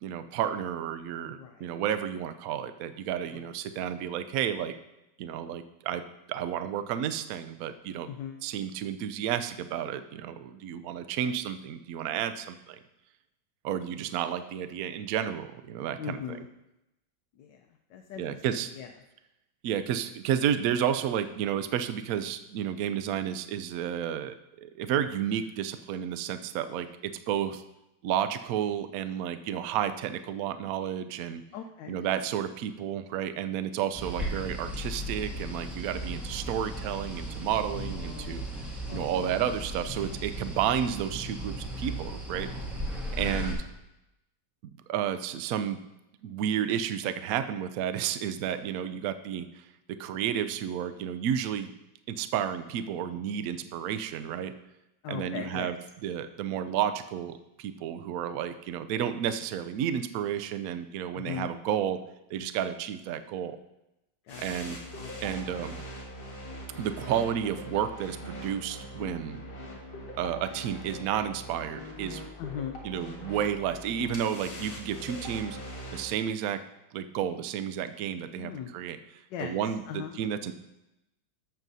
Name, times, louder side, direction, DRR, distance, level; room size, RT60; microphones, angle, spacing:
voice 1, 0.0-4.7 5.2-6.0 6.3-8.1 8.4-12.8 13.6-16.2 18.2-18.7 19.6-27.6 28.0-31.4 31.9-38.4 38.9-42.5 43.2-43.6 44.9-45.8 46.2-49.6 50.0-51.7 52.1-54.5 55.1-55.8 56.0-62.0 62.3-63.6 64.4-64.8 65.2-65.8 66.8-69.4 70.2-72.2 72.8-75.6 75.9-76.6 76.9-79.0 79.4-80.5, right 9 dB, 80° right, 10 dB, 0.8 m, -31 dB
voice 2, 1.3-1.7 3.3-3.4 8.1-8.4 16.0-16.5 17.4-17.6 17.9-18.4 18.7-18.9 31.5-31.9 37.7-38.5 38.9-39.4 40.0-40.1 43.2-43.4 55.0-55.7 61.1-61.5 64.3-65.3 72.4-72.8 78.3-78.7 79.3-79.5 79.9-80.2, left 8 dB, 75° left, 4 dB, 1.2 m, -39 dB
sound 1, 33.9-43.5, right 1 dB, ahead, 1.7 m, -36 dB
sound 2, 64.3-76.1, equal, 30° left, 1.7 m, -42 dB
13.5 x 7.3 x 2.7 m, 0.91 s
omnidirectional pair, 2.1 m